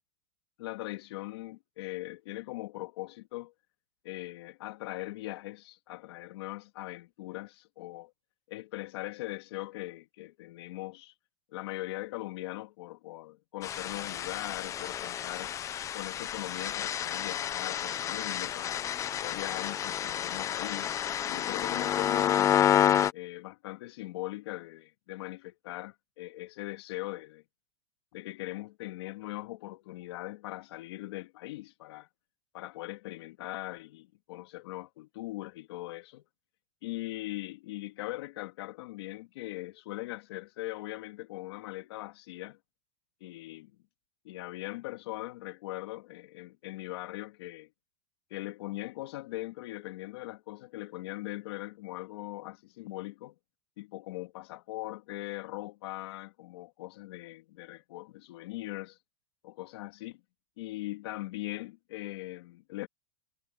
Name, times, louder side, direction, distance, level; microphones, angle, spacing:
voice 1, 0.6-3.5 4.0-8.1 8.5-11.1 11.5-15.5 15.9-18.9 19.2-20.9 21.2-22.6 23.1-27.4 28.1-32.1 32.5-36.2 36.8-42.6 43.2-43.8 44.2-47.7 48.3-53.3 53.8-59.0 59.4-60.2 60.6-62.9, left 18 dB, 65° left, 2.3 m, -40 dB
sound 1, 13.6-23.1, left 10 dB, 20° left, 0.8 m, -30 dB
supercardioid pair, 155°, 14 cm